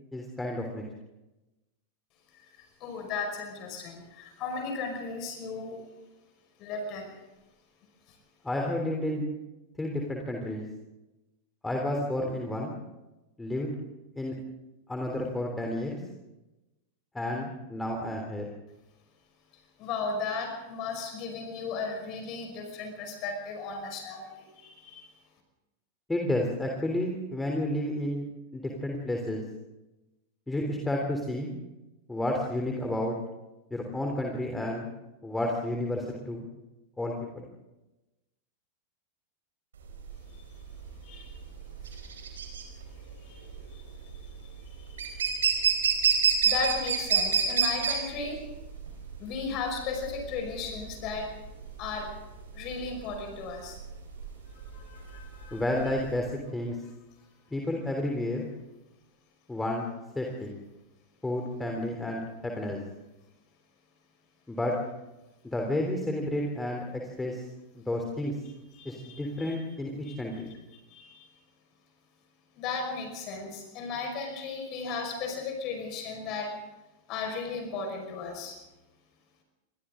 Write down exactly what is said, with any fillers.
is kind of rich. Oh, that's interesting. How many countries you lived in? I have lived in three different countries. I was born in one, lived in another for ten years, and now I am here. Wow, that must giving you a really different perspective on nationality. It does. Actually, when you live in different places, you start to see what's unique about your own country and what's universal to all people. That makes sense. In my country, we have specific traditions that are really important to us. Well, like basic things, people everywhere want safety, food, family, and happiness. But the way we celebrate and express those things is different in each country. That makes sense. In my country, we have specific traditions that are really important to us.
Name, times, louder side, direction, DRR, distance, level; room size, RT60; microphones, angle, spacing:
voice 1, 0.1-0.8 8.4-9.2 9.8-10.6 11.6-12.7 13.4-13.7 14.1-14.3 14.9-16.0 17.1-18.4 26.1-28.3 28.5-29.4 30.5-31.5 32.1-33.2 33.7-34.9 35.2-36.4 37.0-37.4 55.5-56.3 56.5-56.8 57.5-58.5 59.5-59.8 60.1-60.5 61.2-62.8 64.5-64.7 65.4-67.5 67.7-68.4 68.8-70.5, left 1 dB, 10° left, 1 dB, 3.4 m, -31 dB
voice 2, 2.8-5.8 6.6-7.1 19.8-24.2 24.6-25.0 41.1-41.3 46.4-48.4 49.2-51.3 51.8-52.1 52.6-53.8 54.5-55.9 68.7-69.6 70.0-70.2 70.9-71.1 72.6-76.5 77.1-78.6, left 4 dB, 40° left, 3 dB, 5.4 m, -35 dB
sound 1, 39.8-56.2, right 6 dB, 65° right, 4.9 m, -28 dB
29.0 x 23.5 x 3.9 m, 1.0 s
figure-of-eight pair, 90°, 0 cm